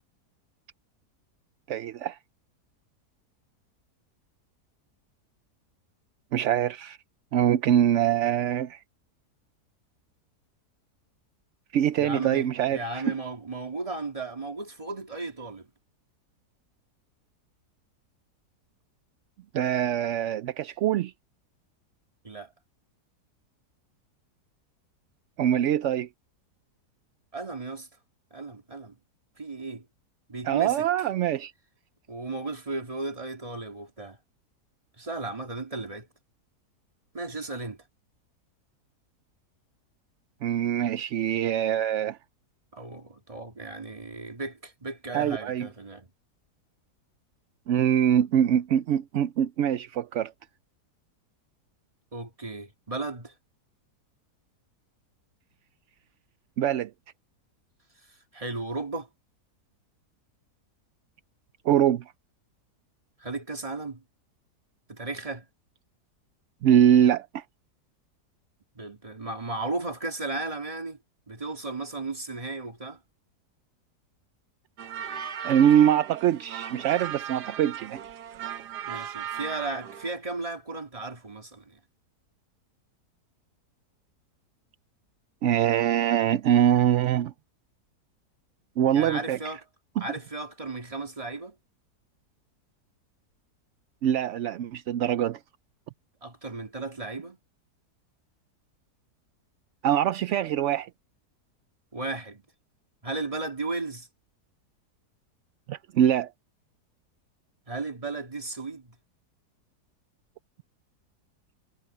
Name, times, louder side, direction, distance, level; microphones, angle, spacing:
voice 1, 1.7-2.2 6.3-7.0 7.3-8.8 11.7-13.0 19.5-21.1 25.4-26.1 30.4-31.5 40.4-42.2 45.1-45.7 47.7-50.3 56.6-56.9 61.7-62.0 66.6-67.4 75.4-78.0 85.4-87.3 88.8-89.4 90.0-90.1 94.0-95.4 99.8-100.9 105.7-106.3, right 10 dB, 70° right, 0.7 m, -23 dB
voice 2, 12.0-15.7 22.2-22.5 27.3-27.9 28.3-29.0 29.4-29.9 30.3-30.9 32.1-34.2 35.0-36.1 37.1-37.8 42.7-46.1 52.1-53.3 58.3-59.1 63.2-64.0 64.9-65.4 68.8-71.0 71.3-73.0 78.9-81.8 88.9-89.6 90.0-91.6 96.2-97.4 101.9-102.4 103.0-104.1 107.7-108.9, right 3 dB, 20° right, 2.2 m, -35 dB
sound 1, 74.8-80.1, right 9 dB, 85° right, 1.6 m, -37 dB
omnidirectional pair, 1.7 m